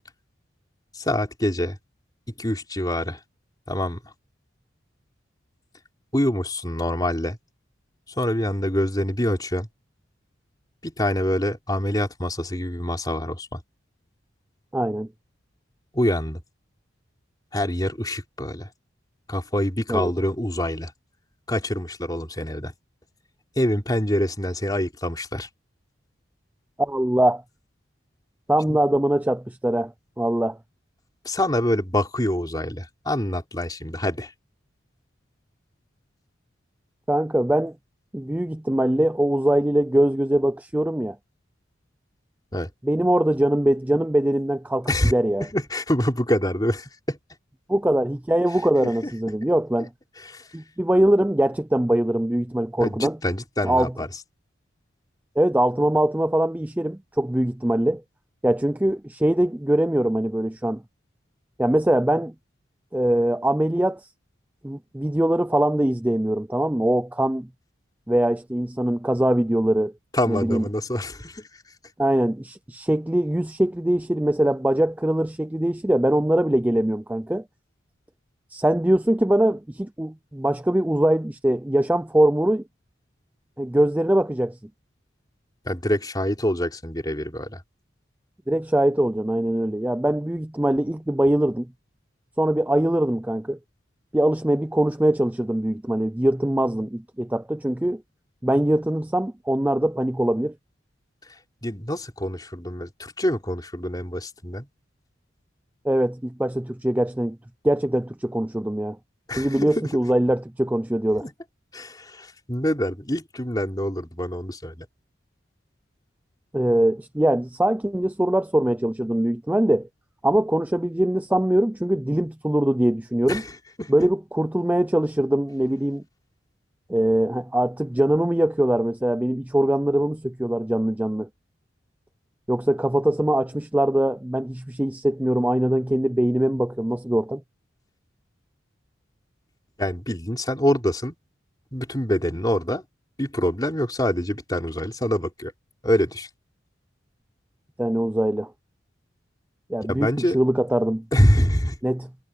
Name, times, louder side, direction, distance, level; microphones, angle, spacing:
voice 1, 0.9-1.8 2.4-3.2 3.7-4.0 6.1-7.4 8.1-9.7 10.8-13.6 15.9-16.4 17.5-18.7 19.3-20.9 21.5-22.7 23.6-25.5 28.7-28.8 31.2-34.3 42.5-42.7 44.9-45.1 45.4-47.2 48.8-49.1 50.2-50.5 52.8-54.1 70.1-71.5 85.6-87.6 101.6-104.7 109.3-109.9 111.2-111.3 111.7-114.9 123.3-123.4 123.8-123.9 139.8-141.1 141.7-142.8 143.2-145.5 145.8-146.3 149.9-150.4 151.1-151.8, left 1 dB, 20° left, 4.3 m, -25 dB
voice 2, 14.7-15.1 19.9-20.1 26.8-27.4 28.5-30.6 37.1-37.7 38.1-41.2 42.8-45.5 47.7-49.9 50.5-53.2 53.6-53.9 55.4-58.0 58.4-60.8 61.6-62.3 62.9-64.1 64.6-67.5 68.1-69.9 70.3-70.6 72.0-77.4 78.5-82.6 83.6-84.6 88.5-91.7 92.4-93.6 94.1-98.0 98.4-100.5 105.8-107.4 107.6-109.0 109.4-111.3 116.5-119.9 120.2-123.4 123.9-126.0 126.9-131.3 132.5-137.4 147.8-148.5 149.7-151.0 151.8-152.1, right 1 dB, 10° right, 0.4 m, -22 dB
head